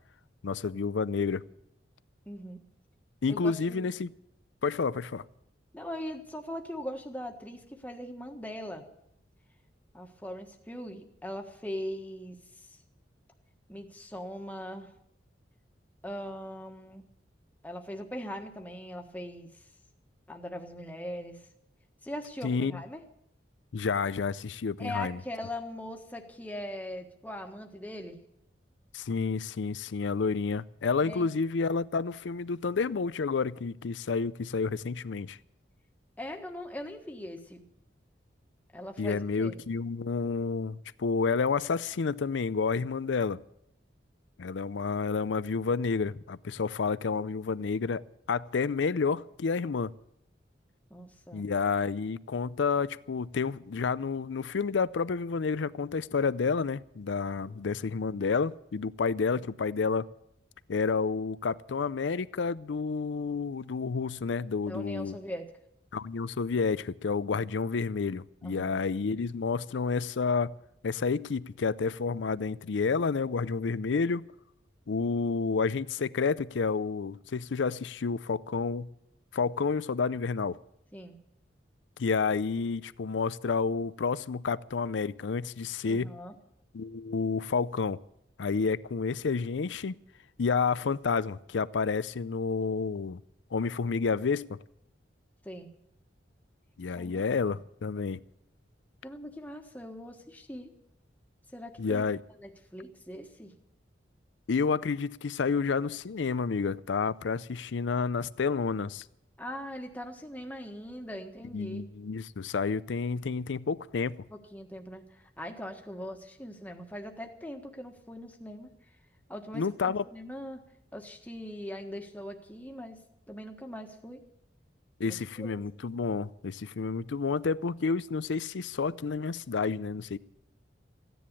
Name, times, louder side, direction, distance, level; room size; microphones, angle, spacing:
voice 1, 0.4-1.4 3.2-4.1 4.6-5.2 22.4-22.8 23.7-25.2 28.9-35.4 39.0-43.4 44.4-49.9 51.3-60.1 60.7-65.2 65.9-70.5 70.8-74.3 74.9-78.9 79.3-80.6 82.0-86.1 86.7-88.0 88.4-90.0 90.4-93.2 93.5-94.6 96.8-98.2 101.8-102.2 104.5-109.0 111.5-114.2 119.5-120.0 125.0-130.2, left 5 dB, 80° left, 0.5 m, -30 dB
voice 2, 2.2-2.6 3.3-3.9 5.7-8.8 9.9-12.8 13.7-14.9 16.0-17.0 17.6-19.6 20.3-21.4 22.0-23.0 24.8-28.2 31.0-31.3 36.2-37.7 38.7-39.6 50.9-51.5 57.4-57.6 64.6-65.5 68.4-68.8 80.9-81.2 85.8-86.3 95.4-95.7 96.9-97.6 99.0-100.7 101.5-103.5 109.4-111.8 114.3-118.7 119.3-120.6 120.9-123.0 123.3-124.2 125.0-125.6, left 1 dB, 10° left, 1.5 m, -41 dB
15.5 x 10.0 x 8.4 m
head